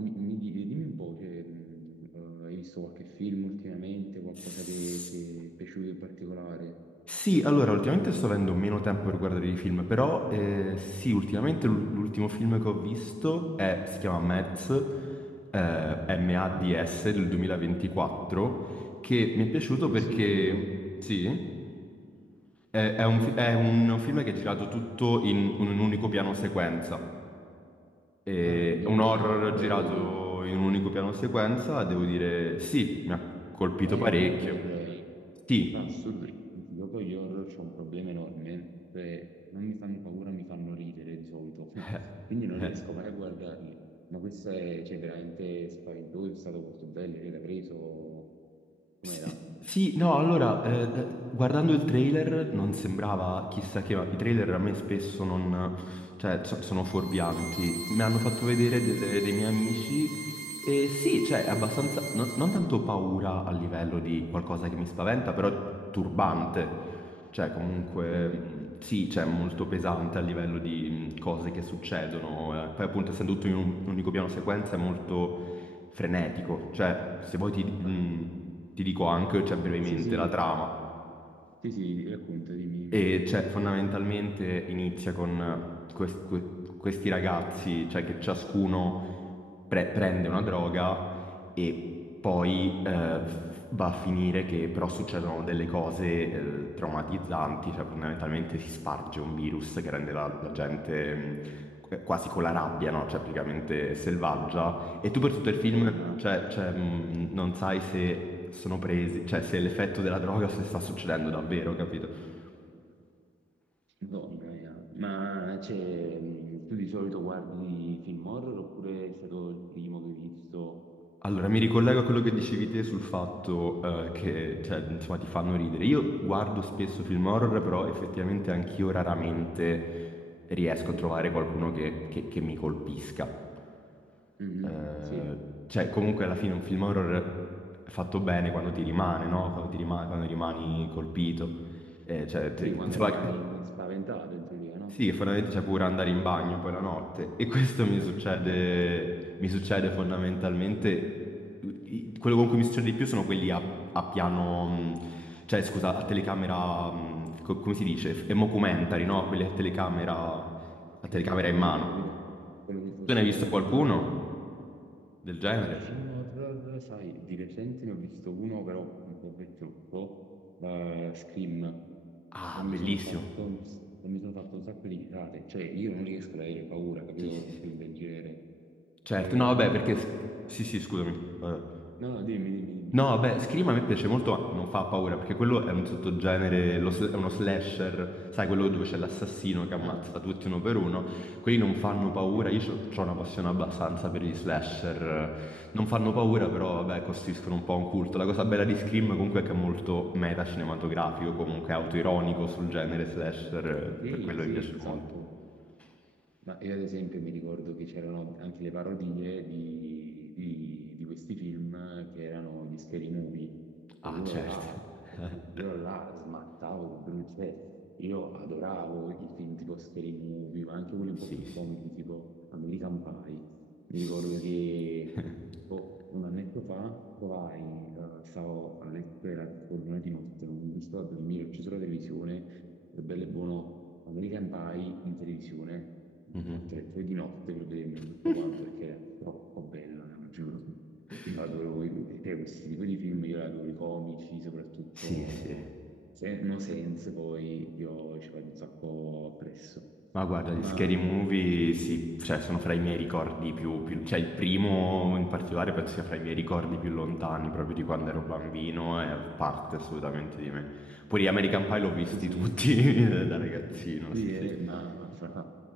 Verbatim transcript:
Mi, mi di- dimmi un po', cioè, mh, eh, hai visto qualche film ultimamente, qualcosa che ti è piaciuto in particolare? Sì, allora ultimamente sto avendo meno tempo per guardare i film, però eh, sì, ultimamente l'ul- l'ultimo film che ho visto è, si chiama Mads, eh, M A D S del duemilaventiquattro, che mi è piaciuto Sì, sì, lo perché, conosco. sì, è, è un, fi- è un film che è girato tutto in un unico piano sequenza. Ah, È un quindi horror proprio... girato in un unico piano sequenza, devo dire sì, mi ha colpito Ah, io gli parecchio. horror, ah, Sì. assurdo, di solito gli horror c'ho un problema enorme, cioè non mi fanno paura, mi fanno ridere di solito, quindi non riesco mai a guardarli. Ma questo è, cioè, veramente spaventoso, è stato molto bello, cioè, l'ha preso... Com'era? Sì, sì, no, allora, eh, eh, guardando il trailer non sembrava chissà che, ma i trailer a me spesso non, cioè, so- sono fuorvianti. Mi hanno fatto vedere delle- dei miei amici e sì, cioè, è abbastanza, non, non tanto paura a livello di qualcosa che mi spaventa, però turbante. Cioè, Ok. comunque, mh, sì, cioè, molto pesante a livello di mh, cose che succedono. eh. Poi appunto, essendo tutto in un unico piano sequenza, è molto frenetico. Cioè, se vuoi ti, Ma... mh, ti dico anche, cioè, Sì, brevemente la sì, trama. sì, sì, racconta, dimmi. E cioè, fondamentalmente inizia con quest- que- questi ragazzi, cioè che ciascuno pre- prende una droga e poi eh, va a finire che però succedono delle cose eh, traumatizzanti, cioè fondamentalmente si sparge un virus che rende la, la gente mh, quasi con la rabbia, no? Cioè praticamente selvaggia. E tu per tutto il film, Madonna. cioè, cioè, mh, non sai se sono presi, cioè se è l'effetto della droga o se sta succedendo davvero, capito? Madonna mia. Ma cioè, mh, tu di solito guardi film horror oppure è stato il primo che hai visto? Allora, mi ricollego a quello che dicevi te sul fatto eh, che cioè, insomma, ti fanno ridere. Io guardo spesso film horror, però effettivamente anch'io raramente riesco a trovare qualcuno che, che- che mi colpisca. Mhm, sì. Eh, cioè, comunque alla fine un film horror è fatto bene quando ti rimane, no? Quando ti rimane, quando rimani colpito. Eh, cioè, Sì, ti- quando insomma, rimani spaventato in teoria, sì, che no? fondamentalmente c'è pure andare in bagno poi la notte e questo mi succede, mi succede fondamentalmente, i- quello con cui mi succede di più sono quelli a, a piano, mh, cioè scusa, a telecamera, mh, co- come si dice, e mockumentary, no? Quelli a telecamera, a telecamera in Ok, capito. mano. Come se Tu ne hai visto fosse... qualcuno del Guarda, genere? film horror, sai, di recente ne ho visto uno, però un po' vecchiotto, uh, Scream, e Ah, mi sono bellissimo. fatto, un- e mi sono fatto un sacco di risate. Cioè, io non riesco ad avere paura, Sì, capito, sì, di film del sì. genere. Certo, no, vabbè, perché... E... Sì, sì, scusami. Vabbè. No, no, dimmi, dimmi, dimmi. No, vabbè, Scream a me piace molto, ma non fa paura, perché quello è un sottogenere, lo sl- è uno slasher, sai, quello dove c'è l'assassino che Ah, ammazza tutti uno per uno, quelli non fanno paura, io ho una passione abbastanza per gli slasher, non fanno paura, però vabbè, costruiscono un po' un culto. La cosa bella di Scream comunque è che è molto meta cinematografico, comunque autoironico sul genere slasher, per sì, quello mi sì, piace molto. esatto. Ma io ad esempio mi ricordo che c'erano anche le parodie di, di- di questi film che erano gli scary movie. E Ah, io certo. là, io là smattavo di brutto. Cioè, io adoravo i film tipo scary movie, ma anche quelli un po' Sì, più sì. comici, tipo American Pie. Mi ricordo che boh, un annetto fa trovai, eh, stavo a letto, era tipo l'una di notte, non riuscivo a dormire, ho acceso la televisione, e bello e buono American Pie in televisione Mhm. alle tre di notte per vedermi tutto quanto perché era troppo bello, te lo giuro. Io adoro i- cioè, questi tipi di film, io adoro i comici, Sì, sì. soprattutto se, no sense, poi io ci vado un sacco appresso. Ma guarda, gli Scary Ma Movie sì, cioè, sono fra i miei ricordi più, più- cioè il primo in particolare penso sia fra i miei ricordi più lontani, proprio di quando ero bambino e parte assolutamente di me. Poi gli American Pie l'ho sì, visti sì. tutti da ragazzino, sì, Sì, sì. eh, ma fra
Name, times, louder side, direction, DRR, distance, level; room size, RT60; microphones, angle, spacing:
voice 1, 0.0-6.7 16.5-16.7 19.8-20.6 23.1-23.4 28.4-30.2 33.9-35.0 35.7-38.7 38.9-41.9 42.3-43.7 44.1-48.2 49.0-49.4 58.8-59.1 66.2-66.5 68.1-68.4 77.8-78.1 79.9-80.3 81.6-83.0 105.6-106.2 114.0-120.8 130.9-131.0 134.4-135.3 142.6-144.9 147.9-148.8 161.1-162.1 162.7-164.1 165.6-170.1 170.6-171.8 172.6-173.8 174.0-178.4 179.1-179.9 182.0-183.0 189.7-190.1 192.3-192.5 204.0-205.3 206.4-213.5 214.0-214.8 215.1-217.6 218.0-222.2 222.5-223.4 223.9-225.1 225.7-232.4 232.9-233.7 234.1-235.8 236.3-238.6 238.8-240.7 241.1-245.7 246.2-249.8 250.6-251.1 262.1-262.5 264.1-265.4, right 3 dB, 65° right, 11 dB, 0.4 m, -37 dB
voice 2, 4.4-5.1 7.1-15.1 15.5-20.7 21.0-21.4 22.7-27.0 28.3-33.2 33.6-34.6 35.5-35.7 41.8-42.0 42.6-42.7 49.0-49.3 49.7-60.3 60.6-65.6 65.9-67.0 67.3-75.7 75.9-78.3 78.8-80.7 82.9-85.6 86.0-86.5 86.8-89.1 89.7-91.0 91.6-91.8 92.2-93.4 93.7-101.6 101.9-108.2 108.5-112.3 121.2-130.1 130.5-133.3 134.6-135.4 135.7-137.3 137.9-141.5 142.1-143.1 145.0-149.1 149.4-151.1 151.6-153.6 153.9-160.5 161.1-161.9 163.1-164.0 165.2-165.8 172.3-173.3 177.2-177.3 179.1-180.0 180.5-181.6 182.9-203.9 204.3-205.0 214.0-214.5 215.2-215.4 221.3-221.4 225.2-225.3 236.3-236.6 238.2-238.4 241.1-241.3 245.0-245.6 250.1-264.1, left 1 dB, 5° left, 5 dB, 0.4 m, -29 dB
sound 1, 56.8-62.6, right 5 dB, 45° right, 0.8 m, -40 dB
13.5 x 7.8 x 3.0 m, 2.4 s
head